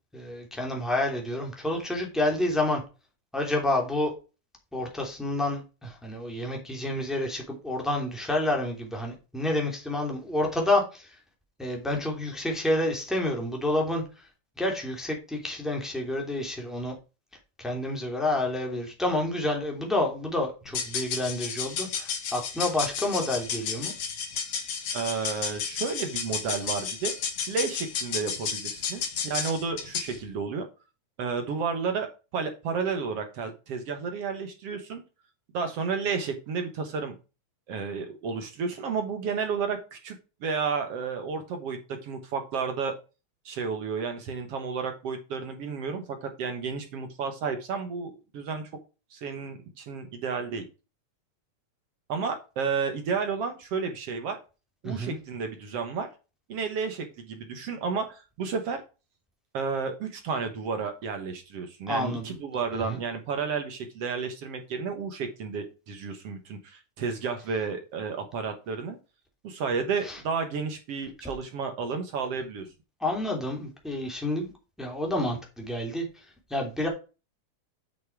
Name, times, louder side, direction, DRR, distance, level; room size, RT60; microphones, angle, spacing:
voice 1, 0.1-2.8 3.3-4.1 4.7-11.1 11.6-14.0 14.6-16.9 17.6-23.9 54.8-55.2 61.9-62.4 62.7-63.0 70.0-70.2 73.0-74.5 74.8-76.0 76.5-76.9, left 1 dB, ahead, 1 dB, 2.4 m, -29 dB
sound 1, 20.7-30.2, left 6 dB, 55° left, 2.4 m, -32 dB
voice 2, 24.9-27.1 27.5-30.6 31.2-35.0 35.5-37.1 37.7-43.0 43.5-48.7 49.1-50.7 52.1-54.4 54.8-56.1 56.5-58.8 59.5-69.0 69.4-72.7, right 5 dB, 55° right, 6 dB, 2.0 m, -32 dB
8.2 x 6.2 x 4.7 m, 0.31 s
omnidirectional pair, 3.7 m